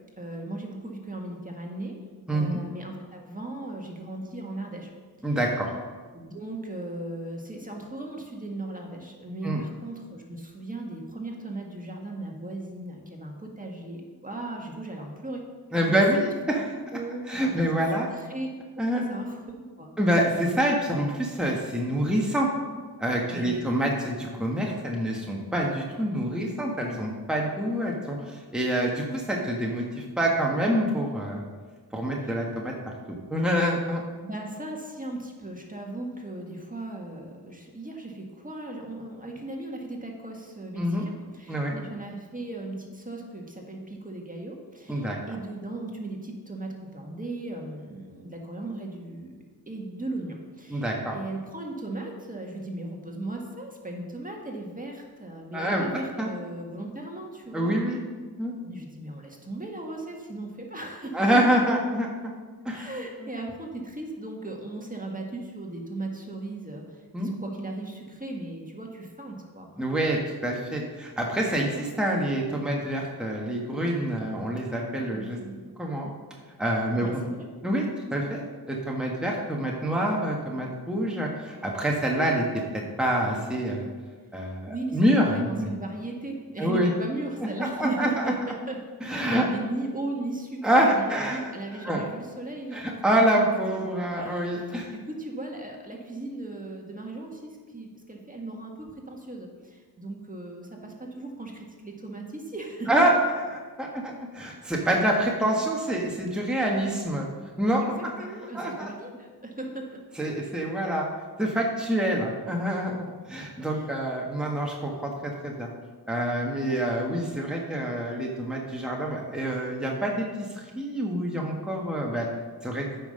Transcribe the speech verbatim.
Heu, moi, j'ai beaucoup vécu en Méditerranée, Mmh heu, mh. mais av avant, heu, j'ai grandi en Ardèche. D'accord. Donc heu, c'est c'est entre vraiment le sud et le nord, l'Ardèche. Mais par Mmh. contre, je me souviens des premières tomates du jardin de ma voisine qui avait un potager. Waouh! Du coup, j'allais en pleurer. Je Et me bah, disais: oui! «Mais c'est affreux, mais Mais c'est voilà. sucré, Mmh. c'est affreux, quoi». Bah, c'est ça et puis en plus, heu, c'est nourrissant. Heu, que les Oui. tomates du commerce, elles ne sont pas du tout nourrissantes. Elles ont pas de goût, elles sont et heu, du coup, ça te démotive pas quand même pour, heu, pour mettre de la tomate partout? Bah, ça, si, un petit peu. Je t'avoue que des fois, heu, j hier, j'ai fait quoi? On on avec une amie, on a fait des tacos, heu, Mmh mh. mexicains Ouais. et puis on a fait, heu, une petite sauce que qui s'appelle pico de gallo et D'accord. dedans, donc tu mets des petites tomates coupandées, hem, de la coriandre et du et de l'oignon D'accord. et elle prend une tomate, je lui dis: «Mais repose-moi ça, c'est pas une tomate, elle est verte», mais vraiment verte, heu, volontairement, tu vois? Oui, oui. Mmh. Je lui dis: «Mais on laisse tomber la recette, sinon on fait pas». Et après, on était tristes, donc heu, on s'est rabattus sur des tomates cerises qui sont, Mmh. quoi qu'il arrive, sucrées, mais tu vois, tu feintes, quoi. Ouais, tout à fait. Après, ça existe, hein, les tomates vertes, heu, les grunes, on les appelle, je sais plus comment. Heu, mais Ah, bon. c'est vrai? Oui, tout à fait. Les tomates vertes, tomates noires, heu, tomates rouges. Après, celle-là, elle était peut-être pas assez, heu heu, Oui, mais c'était pas mûre, une mais ancienne variété. Elle était oui. pas mûre, celle-là. Il y avait ni eau ni sucre sur la plante. Elle avait jamais vu le soleil, la pauvre. Ah, la pauvre, oui. Du coup, tu vois, la la cuisine, heu, de ma région aussi, ce qui ce qu'elle fait, elle me rend un peu prétentieuse. Donc heu, ça passe pas toujours quand je critique les tomates ici. C'est pas de la prétention, c'est c'est du réalisme, non? Exactement, mais c'est valide. C'est c'est voilà, c'est factuel. Donc heu, non, non, je comprends très, très bien. Heu, mais heu, oui, c'est vrai que les tomates du jardin, bah et heu, il y a pas d'épicerie où il y a encore, heu, bah, c'est vrai que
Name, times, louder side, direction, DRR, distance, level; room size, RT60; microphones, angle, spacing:
voice 1, 0.2-2.0 2.3-4.9 5.2-5.4 6.1-15.4 15.8-16.0 16.7-17.5 17.9-18.5 18.9-19.5 19.8-19.9 23.3-23.7 32.2-32.4 34.2-49.4 49.7-57.8 58.6-61.1 62.7-69.7 75.1-75.6 76.9-77.5 84.7-93.0 93.7-103.0 107.8-110.0 113.7-113.9, right 2 dB, 20° right, 0 dB, 1.8 m, -37 dB
voice 2, 2.3-2.6 5.2-5.7 9.4-9.6 15.7-16.7 17.3-18.1 18.8-19.0 20.0-22.5 23.0-31.4 31.9-32.7 33.3-34.0 40.8-41.0 41.5-41.8 44.9-45.2 50.7-51.1 55.5-55.9 56.2-56.3 57.5-58.0 58.4-58.5 61.1-62.1 62.6-62.9 67.1-67.3 69.8-75.4 75.8-76.1 76.6-77.2 77.6-77.8 78.1-82.4 82.7-83.9 84.3-85.7 86.6-86.9 87.6-88.3 89.0-89.5 90.6-91.5 91.8-92.0 92.7-94.9 102.9-103.1 103.5-107.3 107.6-108.1 108.5-108.9 110.2-111.1 111.4-115.7 116.1-122.3 122.6-122.9, right 1 dB, ahead, -2 dB, 1.6 m, -26 dB
9.0 x 5.7 x 5.6 m, 1.4 s
cardioid pair, 50°, 38 cm